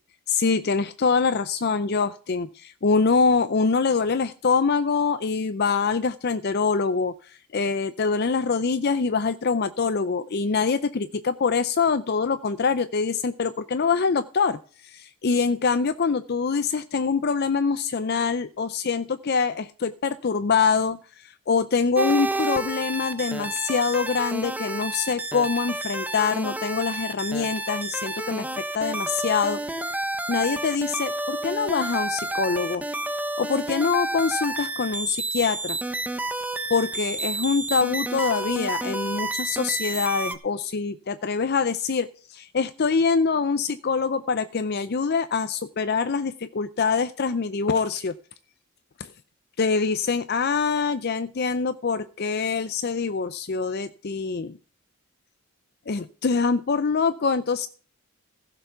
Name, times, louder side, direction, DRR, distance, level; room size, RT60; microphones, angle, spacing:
voice 1, 0.3-28.5 28.7-29.8 30.3-32.8 33.4-35.8 36.7-48.1 49.0-49.1 49.6-54.6 55.9-57.7, left 5 dB, 45° left, 13 dB, 0.5 m, -24 dB
sound 1, 21.9-40.4, right 2 dB, 5° right, 1.0 m, -30 dB
15.5 x 6.8 x 5.6 m, 0.42 s
head